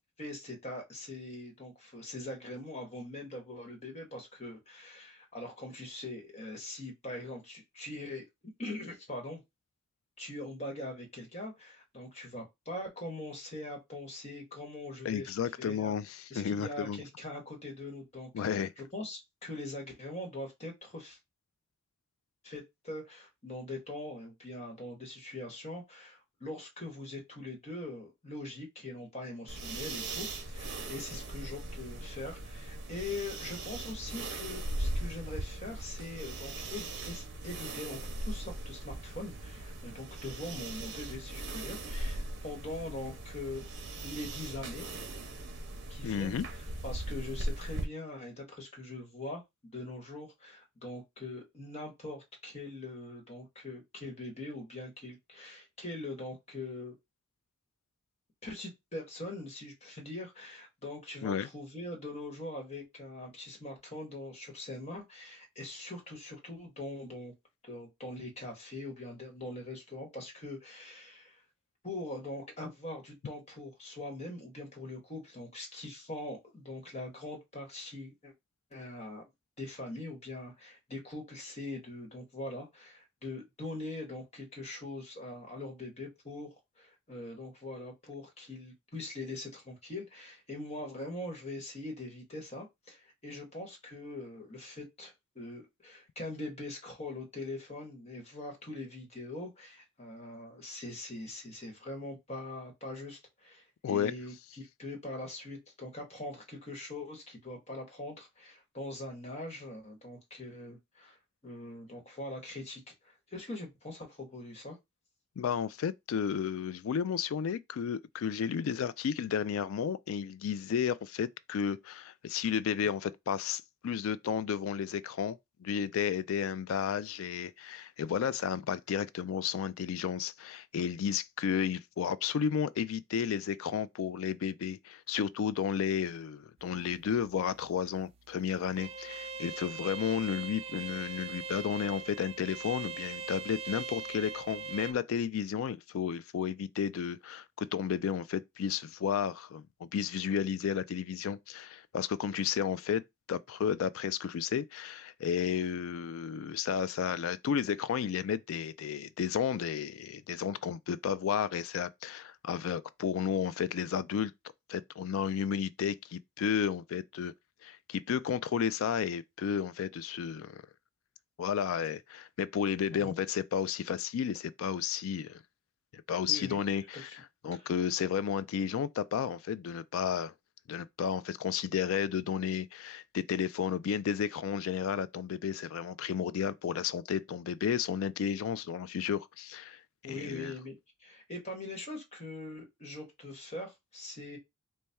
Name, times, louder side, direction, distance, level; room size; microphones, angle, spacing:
voice 1, 0.2-8.2 8.6-9.4 10.2-15.9 16.3-21.2 22.4-38.0 38.2-43.7 44.0-44.8 45.9-57.0 58.4-67.3 67.6-71.4 71.8-78.3 78.7-79.2 79.6-86.5 86.8-111.2 111.4-114.8 172.9-173.2 176.3-176.6 176.9-177.0 190.0-194.4, left 2 dB, 30° left, 1.2 m, -42 dB
voice 2, 15.0-17.0 18.3-18.7 46.0-46.5 61.2-61.5 103.8-104.1 115.4-153.0 153.3-164.3 164.7-167.3 167.6-170.6 171.4-175.4 175.9-177.1 177.4-180.3 180.7-190.5, left 8 dB, 70° left, 0.3 m, -32 dB
sound 1, 29.5-47.8, right 1 dB, 55° right, 0.9 m, -39 dB
sound 2, 136.6-144.9, right 5 dB, 25° right, 0.3 m, -42 dB
4.1 x 2.2 x 3.4 m
head